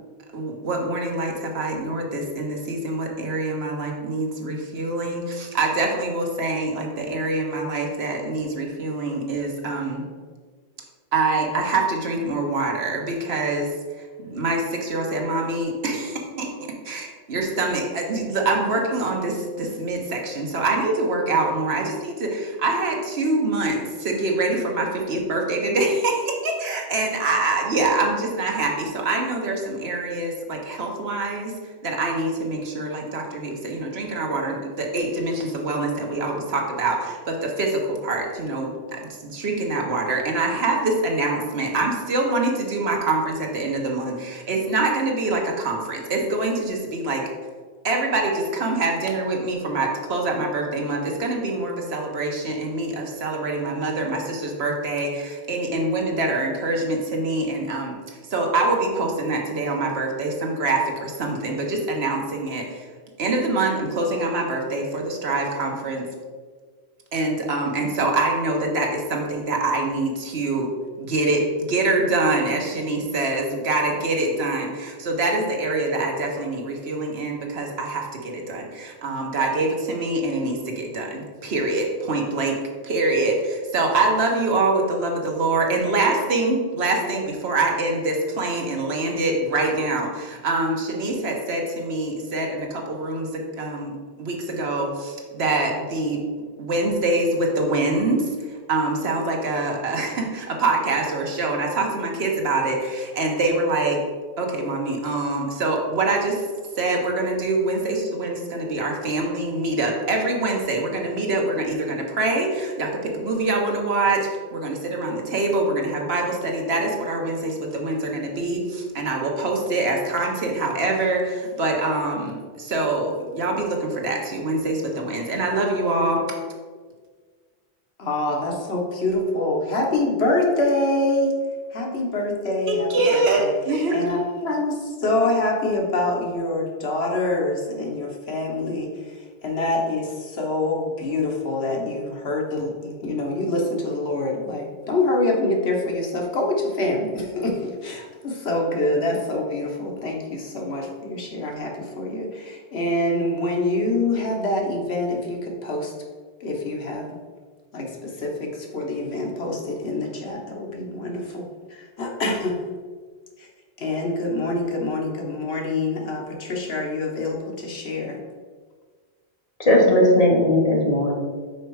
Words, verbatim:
What warning lights have I ignored this in the season? What area of my life needs refueling? I definitely will say, like, the area in my life that needs refueling is um, I, I have to drink more water, because my six-year-old said, Mommy, your stomach, I'm working on this this midsection, so I need to work out more. I just need to, I had two months to get ready for my fiftieth birthday today. And I, yeah, I'm just not happy. So I know there's some areas, like health-wise, that I need to make sure, like Doctor V said, you know, drinking our water, the eight dimensions of wellness that we always talk about, but the physical part, you know, drinking that water. And I have this announcement. I'm still wanting to do my conference at the end of the month. It's not going to be like a conference. It's going to just be like, everybody just come have dinner with me for my to close out my birthday month. It's going to be more of a celebration and me of celebrating my mother, my sister's birthday, and, and women that are encouragement to me. And um, so I will be posting that today on my birthday, some graphic or something, but just announcing it. End of the month, I'm closing out my birthday for the Strive Conference. And um, and so I know that that is something that I need to get it, get her done, as Shanice says, gotta get it done. So that is the area that I definitely need refueling in, because I have to get it done. Um, God gave it to me and it needs to get done, period, point blank, period. So I love you all with the love of the Lord. And last thing, last thing before I end this plane and land it right now, um, Shanice had said to me, said in a couple rooms um, weeks ago, that the Wednesdays with the Winds Um, sounds like a, a, a podcast or a show. And I talked to my kids about it and they were like, okay, Mommy. Um, so what I just said we're going to do Wednesdays to Wednesdays is going to be our family meetup. Every Wednesday, we're going to meet up. We're gonna, either going to pray. Y'all can pick a movie y'all want to watch. We're going to sit around the table. We're going to have Bible study. That is what our Wednesdays with the Winds are going to be. And I will post it as content, however. But um, so y'all be looking for that too, Wednesdays with the Winds. And I love you all. Oh, that's so beautiful. Happy birthday. Happy birthday. Thank you. And I'm so happy about your daughters and your family. And that is so beautiful that you heard the, you know, you listen to the Lord. Like, don't hurry up and get there for yourself. Go with your family. So good. That's so beautiful. Thank you so much for your share. I'm happy for you. And when you have that event, if you could post, if you have like specifics for the event, posted in the chat, that would be wonderful. And good morning, good morning, good morning. Uh, Patricia, are you available to share? Just listening in this morning.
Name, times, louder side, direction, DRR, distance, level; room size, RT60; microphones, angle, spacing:
voice 1, 0.3-10.1 11.1-16.5 16.8-31.6 31.8-47.2 47.8-62.9 63.2-66.1 67.1-70.7 71.0-82.6 82.8-96.2 96.6-104.0 104.4-106.4 106.8-126.2 132.6-134.0, right 2 dB, 75° right, 1 dB, 1.3 m, -25 dB
voice 2, 128.0-131.3 131.7-133.5 133.9-155.9 156.4-157.1 157.7-161.4 161.7-162.6 163.4-163.5 163.8-168.2, left 2 dB, 75° left, 0 dB, 1.3 m, -25 dB
voice 3, 169.6-171.1, left 1 dB, 35° left, -1 dB, 1.2 m, -17 dB
5.4 x 4.5 x 4.7 m, 1.6 s
omnidirectional pair, 1.1 m